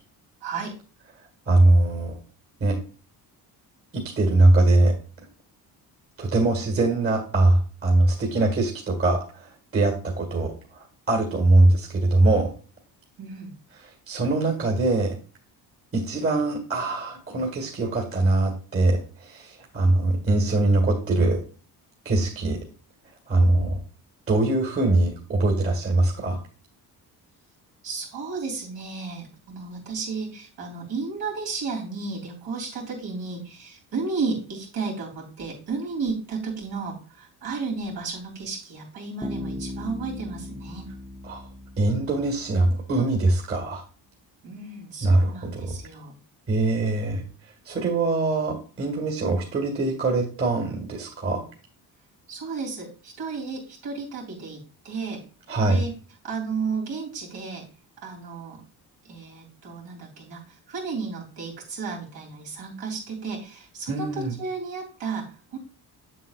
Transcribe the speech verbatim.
はい。あの、ね、生きてる中で、とても自然な、あ、あの、素敵な景色とか出会ったことあると思うんですけれども、うん。その中で一番、ああ、この景色良かったなって、あの、印象に残ってる景色、あの、どういう風に覚えてらっしゃいますか？そうですね。あの、私、あの、インドネシアに旅行した時に、海行きたいと思って、海に行った時の、あるね、場所の景色、やっぱり今でも一番覚えてますね。インドネシアの海ですか。うん、そなるうなんでほど。すよ。ええ、それはインドネシアお一人で行かれたんですか？そうです。一人で、一人旅で行って、はい。で、あの、現地で、あの、えーっと、なんだっけな、船に乗っていくツアーみたいのに参加してて、その途うん。中にあった、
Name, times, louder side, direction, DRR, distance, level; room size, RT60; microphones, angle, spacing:
voice 1, 0.4-0.7 13.2-13.5 27.8-40.8 44.4-46.1 52.3-55.2 55.6-55.9 56.2-57.6 58.0-58.6 59.0-65.3 65.5-65.6, right 4 dB, 70° right, -2 dB, 3.2 m, -33 dB
voice 2, 1.5-2.2 2.6-2.8 3.9-4.9 6.2-12.5 14.1-15.2 15.9-21.4 22.1-22.6 23.3-23.8 24.3-26.4 41.2-41.4 41.8-43.8 45.0-45.7 46.5-47.2 47.7-51.4 55.5-55.8 63.9-64.3, right 2 dB, 35° right, 1 dB, 1.9 m, -22 dB
Bass guitar, 39.2-42.9, left 1 dB, ahead, 0.6 m, -38 dB
7.4 x 7.3 x 2.4 m, 0.38 s
cardioid pair, 100°, 39 cm